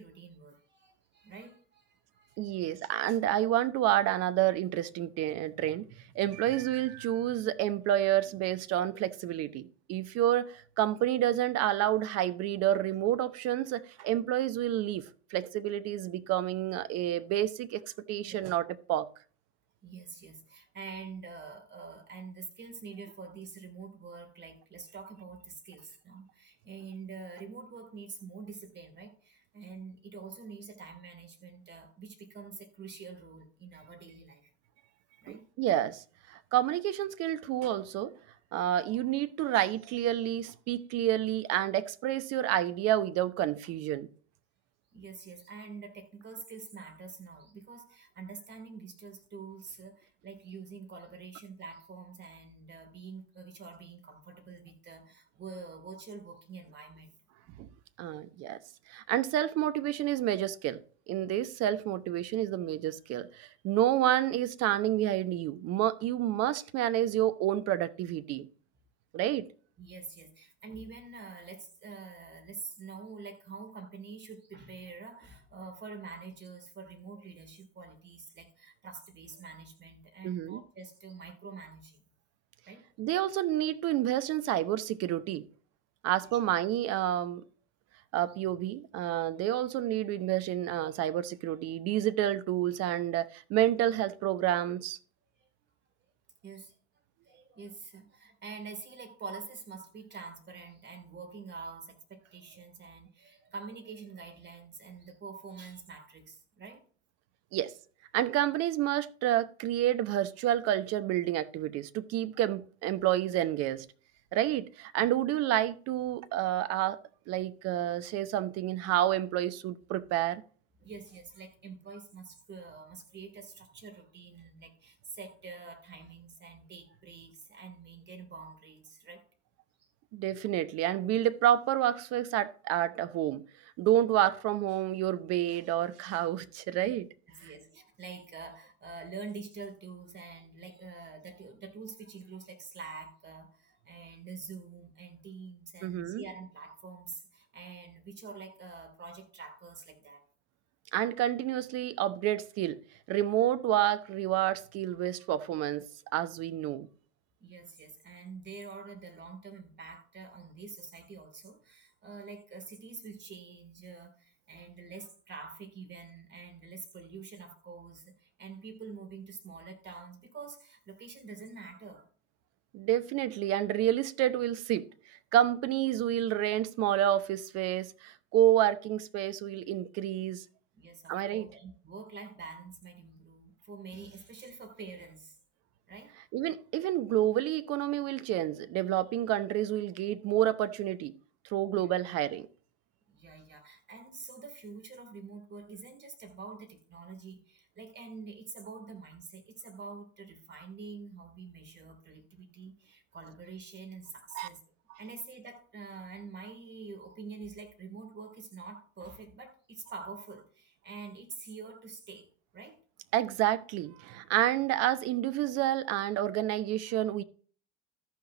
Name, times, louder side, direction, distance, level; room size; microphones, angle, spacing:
voice 1, 0.0-2.6 18.2-18.4 19.8-34.5 35.2-35.4 44.9-57.1 69.8-82.0 82.7-82.8 86.3-86.4 96.4-96.8 97.2-106.8 115.0-115.2 120.8-129.2 129.8-129.9 136.8-136.9 137.3-150.3 157.4-172.1 180.8-185.4 185.9-186.1 191.7-191.9 193.1-204.6 205.0-212.3 212.5-212.8, right 5 dB, 30° right, 2.9 m, -46 dB
voice 2, 2.4-5.9 6.1-15.0 15.3-17.8 18.1-19.1 35.3-38.1 38.5-44.1 57.6-57.7 58.0-58.6 58.9-60.8 61.1-68.5 69.1-69.5 80.2-80.6 83.0-85.4 86.0-87.4 88.1-95.0 107.5-107.7 108.1-113.9 114.3-117.0 117.3-120.4 130.1-133.4 133.8-137.1 145.8-146.2 150.9-152.8 153.1-155.9 156.1-156.9 172.7-174.9 175.3-180.4 181.1-181.5 186.3-191.1 191.5-192.5 204.3-204.5 213.1-217.2, right 13 dB, 45° right, 0.9 m, -29 dB
14.0 x 5.8 x 2.9 m
hypercardioid pair, 80°, 35 cm